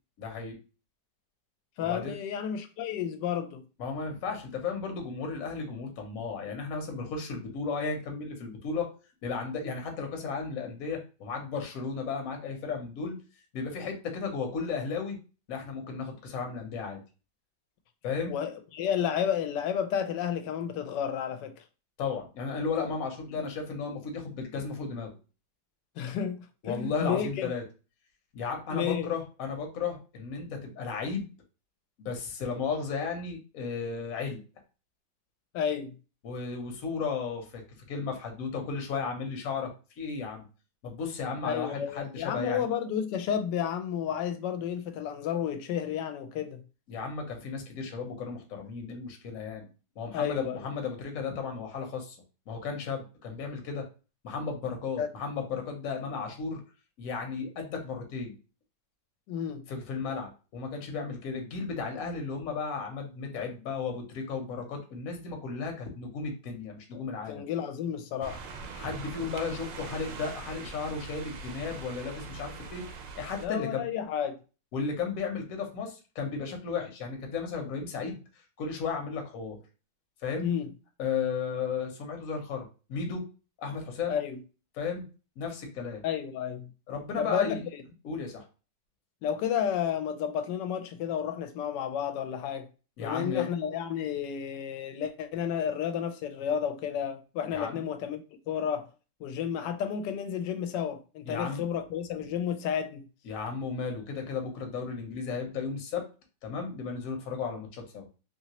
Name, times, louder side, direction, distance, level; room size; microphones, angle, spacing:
voice 1, 0.2-0.6 1.8-2.2 3.8-8.9 9.2-13.2 13.5-15.2 15.5-17.0 18.0-18.4 22.0-25.2 26.6-27.6 28.3-31.2 32.0-34.4 36.2-37.6 37.9-39.7 40.0-40.4 40.8-42.7 46.9-49.7 50.0-52.2 52.5-53.9 54.2-56.6 57.0-58.3 59.7-67.4 68.7-72.8 73.2-73.8 74.7-78.2 78.6-79.6 80.2-80.5 81.0-83.2 83.6-84.2 84.7-85.1 85.4-86.0 86.9-87.7 88.0-88.5 93.0-93.5 97.5-97.8 101.3-101.7 103.2-106.0 106.4-108.1, left 5 dB, 60° left, 1.1 m, -34 dB
voice 2, 1.8-3.6 18.3-21.6 23.3-23.4 26.0-27.5 28.7-29.1 35.5-36.0 41.4-46.6 50.1-50.7 55.0-55.1 59.3-59.6 66.9-67.0 67.3-68.4 73.4-74.3 80.4-80.7 84.1-84.4 86.0-86.7 87.2-87.6 89.2-92.7 93.0-98.9 99.2-103.0, left 8 dB, 80° left, 1.2 m, -31 dB
sound 1, 68.2-73.5, right 4 dB, 80° right, 1.3 m, -42 dB
3.0 x 2.9 x 2.8 m
omnidirectional pair, 1.9 m